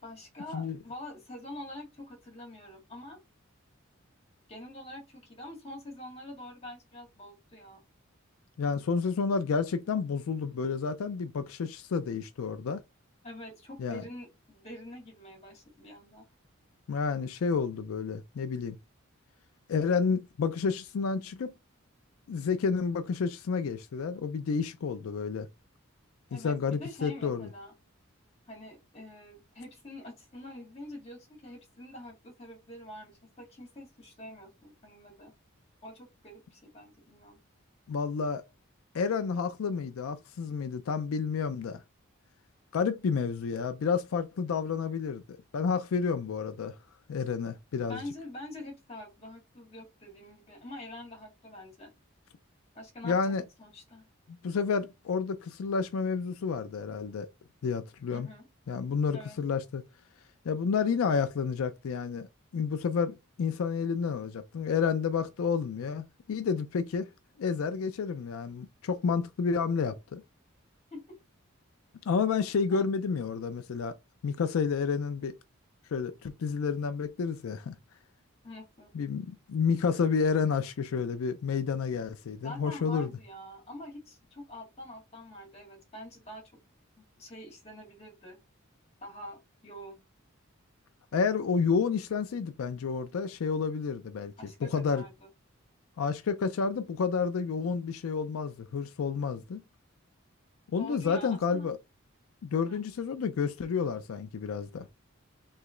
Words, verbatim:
Başka? İkinci... Valla sezon olarak çok hatırlamıyorum ama genel olarak çok iyiydi ama son sezonlara doğru bence biraz bozdu ya. Yani son sezonlar gerçekten bozuldu. Böyle zaten bir bakış açısı da değişti orada. Evet, çok Yani derin derine girmeye başladı bir anda. yani şey oldu böyle, ne bileyim. Eren bakış açısından çıkıp Zeke'nin bakış açısına geçtiler. O bir değişik oldu böyle. İnsan Evet, bir garip de şey hissetti orada. mesela hani e, hepsinin açısından izleyince diyorsun ki hepsinin de haklı sebepleri varmış. Mesela kimseyi suçlayamıyorsun animede. O çok garip bir şey bence, bilmiyorum. Valla Eren haklı mıydı, haksız mıydı tam bilmiyorum da. Garip bir mevzu ya. Biraz farklı davranabilirdi. Ben hak veriyorum bu arada Eren'e birazcık. Bence bence hepsi haklı. Haksız yok dediğim gibi. Ama Eren de haklı bence. Başka ne Yani yapacaktı sonuçta? bu sefer orada kısırlaşma mevzusu vardı herhalde diye Hı hatırlıyorum. hı. Yani bunları Evet. kısırlaştı. Ya bunlar yine ayaklanacaktı yani. Bu sefer insanın elinden alacaktın. Eren de baktı olmuyor. İyi dedi peki. Ezer geçerim yani. Çok mantıklı bir hamle yaptı. Ama ben şey Ha, görmedim ya orada mesela. Mikasa ile Eren'in bir şöyle Türk dizilerinden bekleriz ya. nasıl? Bir Mikasa bir Eren aşkı şöyle bir meydana gelseydi. Hoş Zaten vardı olurdu. ya. Ama hiç çok alttan alttan vardı. Evet. Bence daha çok şey işlenebilirdi. Daha yoğun. Eğer o yoğun işlenseydi bence orada şey olabilirdi belki. Bu Aşka kadar kaçardı. aşka kaçardı, bu kadar da yoğun bir şey olmazdı. Hırs olmazdı. Onu da Doğru ya, zaten aslında. galiba Hı. dördüncü sezonda gösteriyorlar sanki biraz da.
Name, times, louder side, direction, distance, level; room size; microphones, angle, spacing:
voice 1, 0.0-3.2 4.5-7.8 13.2-16.2 26.3-27.7 28.5-35.3 35.8-37.4 47.9-51.9 52.7-53.3 53.6-54.1 58.1-58.5 59.1-59.4 70.9-71.2 72.7-72.8 78.4-78.9 82.4-86.4 87.0-88.4 89.0-90.0 94.4-95.3 100.8-101.7 102.7-102.8, left 1 dB, 30° left, 1.7 m, -45 dB
voice 2, 8.6-12.8 13.8-14.0 16.9-18.8 19.7-21.5 22.3-25.5 26.3-27.5 37.9-38.4 38.9-41.8 42.7-46.8 47.1-48.0 53.0-53.4 54.3-57.3 57.6-58.3 58.7-59.8 60.4-62.3 62.5-67.1 67.4-70.2 72.1-74.0 74.2-75.4 75.9-77.8 78.9-83.1 91.1-95.0 96.0-99.6 100.7-101.8 102.4-104.9, left 5 dB, 80° left, 0.4 m, -30 dB
3.2 x 2.9 x 3.7 m
head